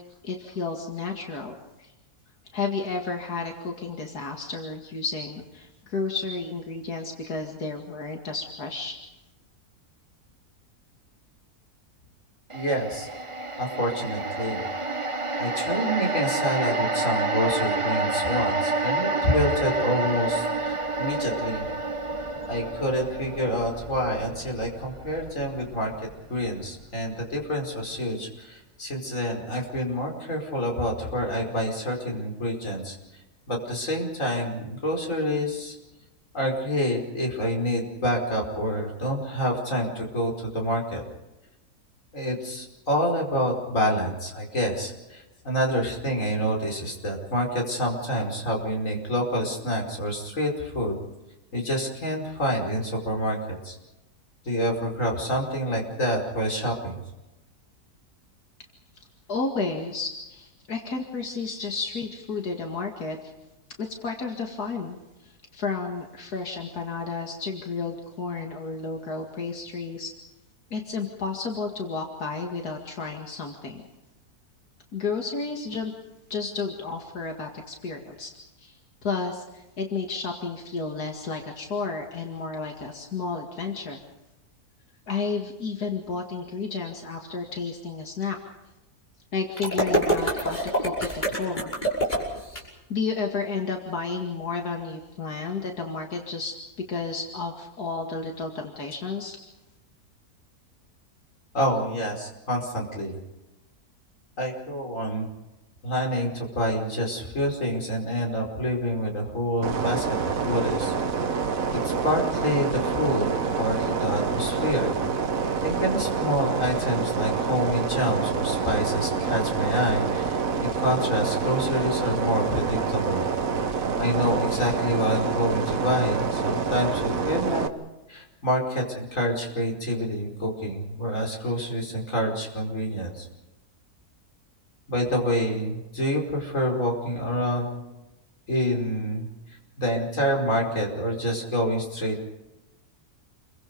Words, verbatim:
it feels natural. Have you ever had a cooking disaster using grocery ingredients because they weren't as fresh? Yes, unfortunately. I tried making a salad with some roasted greens once, and it wilted almost immediately. I couldn't figure out why until I compared them with market greens, and the difference was huge. Since then, I've been more careful about where I buy certain ingredients. But at the same time, groceries are great if I need backup or don't have time to go to the market. It's all about balance, I guess. Another thing I notice is that markets sometimes have unique local snacks or street food you just can't find in supermarkets. Do you ever grab something like that while shopping? Always. I can't resist the street food in the market. It's part of the fun. From fresh empanadas to grilled corn or local pastries, it's impossible to walk by without trying something. Groceries ju- just don't offer that experience. Plus, it makes shopping feel less like a chore and more like a small adventure. I've even bought ingredients after tasting a snack, like figuring out how to cook it at home. Do you ever end up buying more than you planned at the market just because of all the little temptations? Oh, yes, constantly. I go on planning to buy just few things and end up leaving with a whole basket of goodies. It's partly the food, partly the atmosphere. Even small items like homemade jams or spices catch my eye. In contrast, groceries are more predictable. I know exactly what I'm going to buy. Sometimes I feel like markets encourage creativity in cooking, whereas groceries encourage convenience. By the way, do you prefer walking around in the entire market or just going straight?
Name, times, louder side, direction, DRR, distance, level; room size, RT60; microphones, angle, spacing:
voice 1, 0.2-1.9 2.5-9.0 59.3-63.2 63.8-65.0 65.2-70.1 70.7-73.8 74.9-75.9 76.3-78.3 78.6-78.8 79.0-84.0 85.1-88.4 89.3-91.7 92.9-99.4, left 4 dB, 90° left, 2 dB, 2.7 m, -32 dB
voice 2, 12.5-13.1 13.6-14.6 15.4-21.7 22.5-33.0 33.5-35.8 36.3-41.0 42.1-51.0 51.5-53.8 54.4-57.0 101.5-103.2 104.4-105.3 105.8-110.9 111.8-114.9 115.6-120.3 120.6-123.3 124.0-127.7 128.1-133.3 134.9-137.8 138.5-139.3 139.8-142.2, equal, 55° left, 0 dB, 5.5 m, -27 dB
sound 1, 12.5-26.8 27.2-27.4, right 2 dB, 25° right, 0.9 m, -29 dB
sound 2, 89.6-92.6, right 1 dB, 30° left, 6.0 m, -25 dB
sound 3, 109.6-127.7, right 5 dB, 65° right, 1.7 m, -27 dB
29.5 x 23.5 x 5.3 m, 1.0 s
omnidirectional pair, 1.6 m